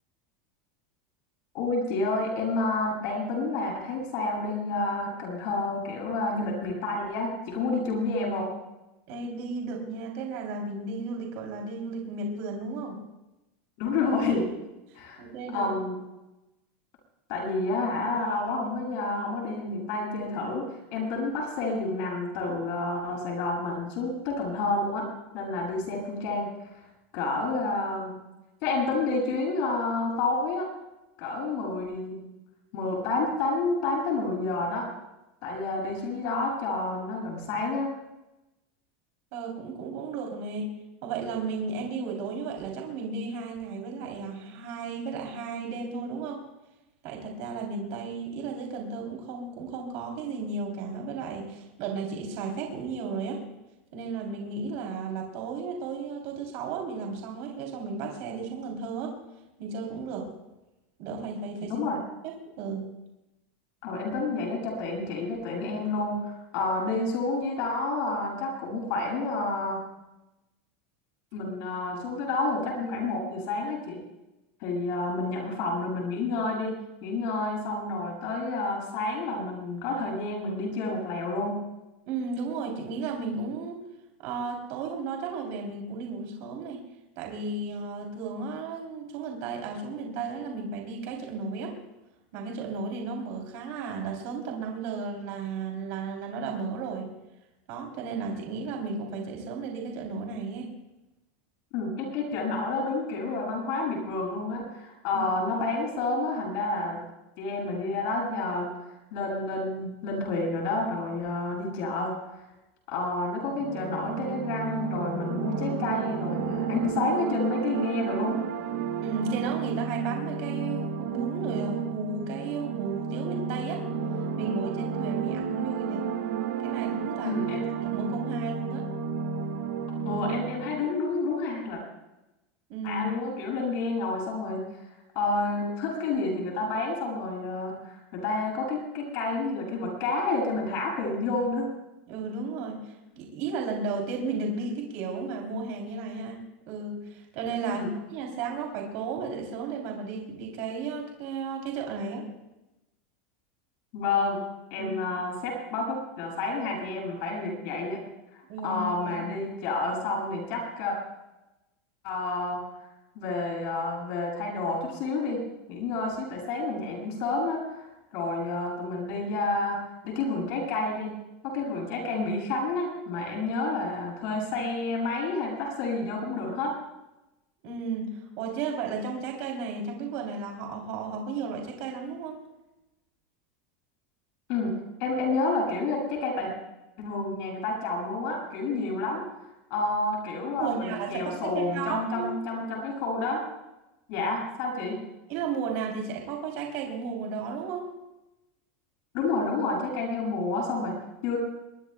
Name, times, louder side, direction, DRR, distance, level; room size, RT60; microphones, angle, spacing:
voice 1, 1.5-8.5 13.8-14.5 14.9-15.2 15.5-16.0 17.3-25.1 25.3-26.5 27.1-28.2 28.6-30.7 31.2-32.3 32.7-34.9 35.4-37.9 61.7-62.0 63.8-69.8 71.3-74.0 74.6-76.7 77.0-81.6 101.7-107.0 107.4-108.7 109.1-112.1 112.9-118.4 127.2-127.6 130.1-131.8 132.8-134.6 135.1-141.7 147.7-147.9 153.9-154.4 154.7-158.0 158.6-161.0 162.0-162.6 163.2-165.4 165.7-167.9 168.1-169.8 170.0-171.1 171.4-176.7 184.5-186.5 187.0-189.3 189.7-193.4 194.1-195.0 199.1-201.4, left 3 dB, 50° left, 0 dB, 7.5 m, -29 dB
voice 2, 9.1-13.0 15.2-15.7 39.3-40.7 41.0-46.4 47.0-53.4 53.9-59.2 59.6-60.3 61.0-61.7 62.2-62.9 82.1-83.8 84.2-86.8 87.1-91.8 92.3-97.1 97.7-100.7 105.1-105.2 119.0-123.8 124.4-126.1 126.6-127.4 127.8-128.9 132.7-133.1 142.1-152.3 154.8-154.9 158.5-159.3 177.6-182.4 190.6-192.3 195.3-197.9, right 4 dB, 50° right, 1 dB, 3.3 m, -34 dB
sound 1, 113.5-130.8, right 6 dB, 80° right, 1.8 m, -32 dB
23.0 x 22.0 x 2.3 m, 0.96 s
supercardioid pair, 170°, 6 cm